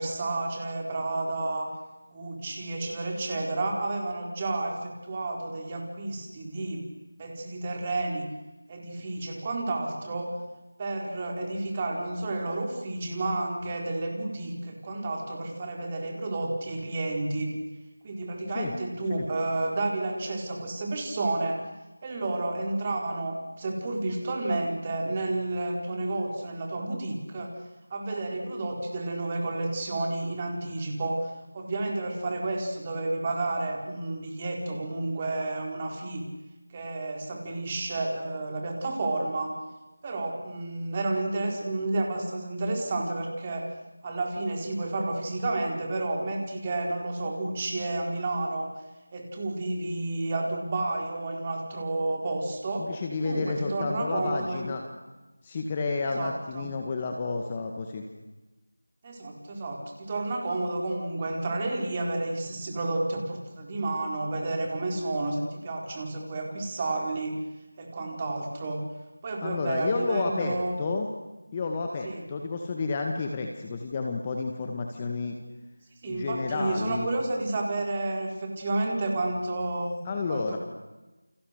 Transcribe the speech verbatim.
Versace, Prada, Gucci, eccetera, eccetera, avevano già effettuato degli acquisti di pezzi di terreni, edifici e quant'altro per edificare non solo i loro uffici, ma anche delle boutique e quant'altro per fare vedere i prodotti ai clienti. Quindi praticamente sì, tu sì. eh, davi l'accesso a queste persone e loro entravano, seppur virtualmente, nel tuo negozio, nella tua boutique, a vedere i prodotti delle nuove collezioni in anticipo. Ovviamente per fare questo dovevi pagare un biglietto, comunque una fee che stabilisce eh, la piattaforma, però mh, era un'idea abbastanza interessante perché alla fine sì, puoi farlo fisicamente, però metti che, non lo so, Gucci è a Milano e tu vivi a Dubai o in un altro Invece posto, di vedere comunque ti torna soltanto la comodo. pagina, si crea un Esatto. attimino quella cosa così. Esatto, esatto, ti torna comodo comunque entrare lì, avere gli stessi prodotti a portata di mano, vedere come sono, se ti piacciono, se vuoi acquistarli e quant'altro. Poi Allora, vabbè, a io l'ho livello... aperto, io l'ho aperto, Sì, ti posso dire anche i prezzi, così diamo un po' di informazioni sì, sì, infatti sono generali. curiosa di sapere effettivamente quanto, quanto... Allora,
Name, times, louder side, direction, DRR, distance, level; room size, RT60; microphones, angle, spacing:
voice 1, 0.0-1.7 2.1-6.9 7.2-8.3 8.7-10.3 10.8-17.5 18.0-21.6 22.0-27.5 27.9-36.3 36.7-39.5 40.0-43.7 44.0-48.7 49.1-52.9 53.2-54.7 56.0-56.7 59.0-67.4 67.8-68.8 69.2-70.7 72.0-72.2 76.0-79.9 80.3-80.6, right 2 dB, 20° right, 1 dB, 4.3 m, -31 dB
voice 2, 52.8-54.8 55.4-58.1 69.4-71.1 71.5-75.4 76.1-77.1 80.1-80.6, left 4 dB, 20° left, 2 dB, 1.8 m, -31 dB
29.5 x 29.0 x 6.8 m, 1.1 s
figure-of-eight pair, 170°, 0 cm